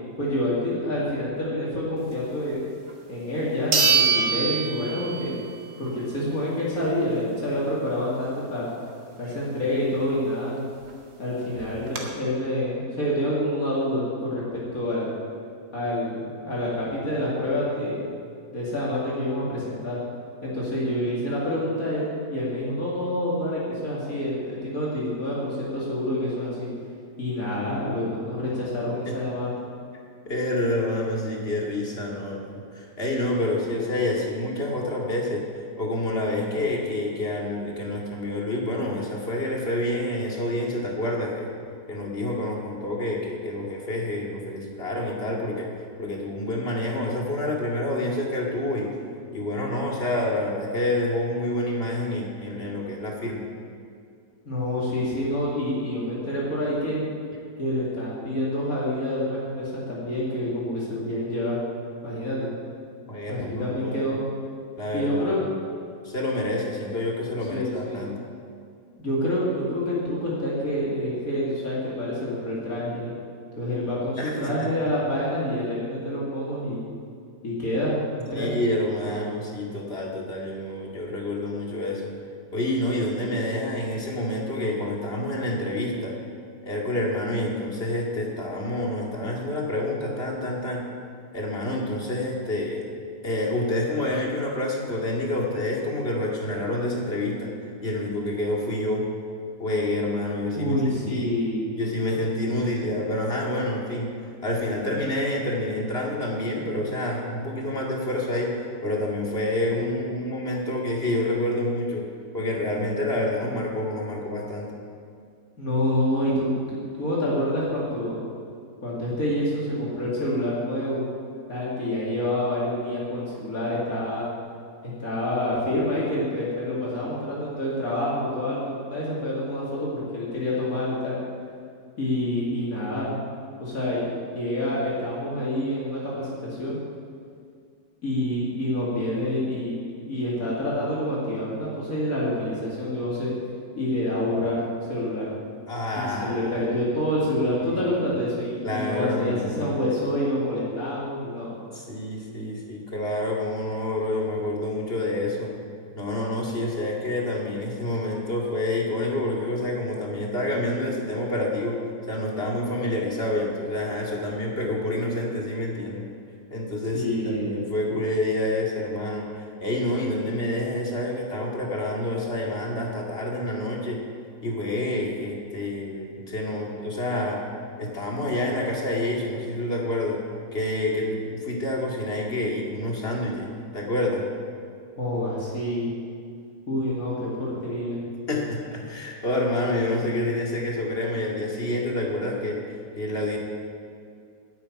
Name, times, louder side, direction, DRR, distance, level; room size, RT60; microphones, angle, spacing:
voice 1, 0.2-2.6 3.1-5.3 5.8-8.7 9.2-10.6 11.2-15.1 15.7-18.0 18.5-20.0 20.4-26.7 27.2-29.6 54.4-57.0 57.6-61.6 62.0-62.5 63.3-64.2 64.9-65.4 67.5-68.0 69.0-73.1 73.6-76.8 77.4-78.6 100.6-101.6 102.5-102.6 115.6-118.2 118.8-121.0 121.5-124.3 125.0-131.2 132.0-133.2 133.6-136.8 138.0-139.7 140.1-143.3 143.8-144.6 144.9-145.3 145.9-151.5 166.9-167.5 184.9-185.9 186.7-188.0, left 1 dB, 55° left, -7 dB, 2.9 m, -27 dB
sound 1, 2.9-3.0 3.7-5.5 5.9-6.0 10.6-10.7 10.9-11.0 11.5-12.0, right 5 dB, 70° right, 2.1 m, -23 dB
voice 2, 30.3-35.4 35.8-41.5 41.9-45.7 46.0-48.9 49.3-53.5 63.1-64.0 64.8-65.4 66.0-68.2 74.2-74.7 78.3-82.1 82.5-86.2 86.6-90.8 91.3-92.9 93.2-97.5 97.8-99.1 99.6-101.3 101.8-104.1 104.4-112.0 112.3-114.7 145.7-146.6 147.6-148.2 148.6-149.8 151.7-155.5 156.0-161.8 162.1-166.1 166.5-174.0 174.4-177.4 177.8-180.2 180.5-184.2 188.3-193.4, left 1 dB, 35° left, -2 dB, 2.4 m, -28 dB
10.5 x 9.1 x 8.8 m, 2.3 s
omnidirectional pair, 1.8 m